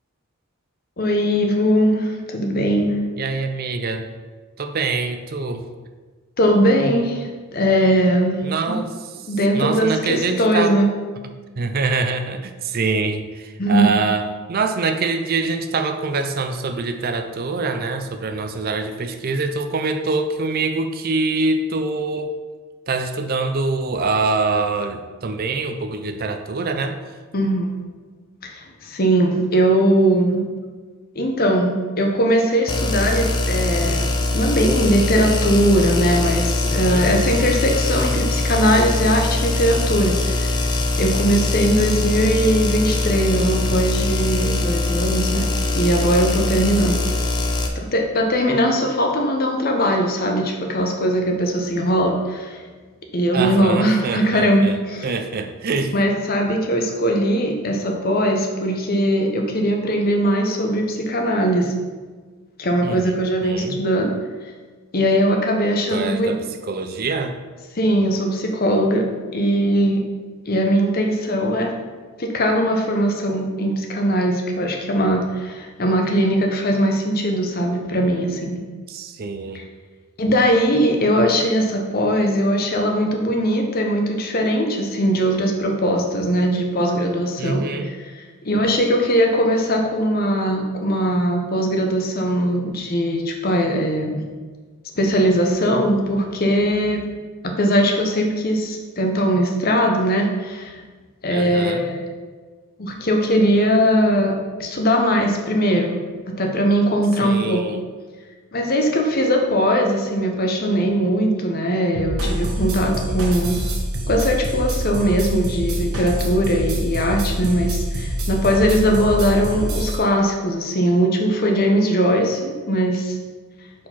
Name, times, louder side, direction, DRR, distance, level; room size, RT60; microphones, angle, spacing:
voice 1, 1.0-3.0 6.4-8.4 8.6-8.8 9.3-10.9 13.6-13.9 27.3-27.8 28.5-30.4 31.1-45.5 45.7-47.0 47.9-52.6 53.1-55.1 55.9-61.7 62.6-64.1 64.9-66.3 67.7-69.0 69.3-70.0 70.5-71.7 72.2-78.6 79.5-79.6 80.2-87.6 88.0-88.1 88.4-94.2 95.0-97.0 97.4-100.8 101.2-102.0 102.8-106.0 106.4-107.6 108.5-113.6 114.1-123.2, equal, 45° left, 2 dB, 0.8 m, -20 dB
voice 2, 3.2-4.1 4.6-5.6 8.4-8.9 9.5-10.8 11.6-22.3 22.9-27.0 36.7-37.1 46.9-47.2 53.3-54.8 55.0-55.9 62.8-63.2 63.4-63.8 65.9-67.4 78.9-79.7 87.4-88.0 101.3-101.8 107.2-107.8, right 3 dB, 45° right, 7 dB, 0.5 m, -24 dB
sound 1, 32.7-47.7, left 2 dB, 20° left, 0.4 m, -22 dB
sound 2, 111.9-120.0, right 1 dB, 85° right, 1.1 m, -25 dB
4.7 x 4.3 x 5.6 m, 1.4 s
head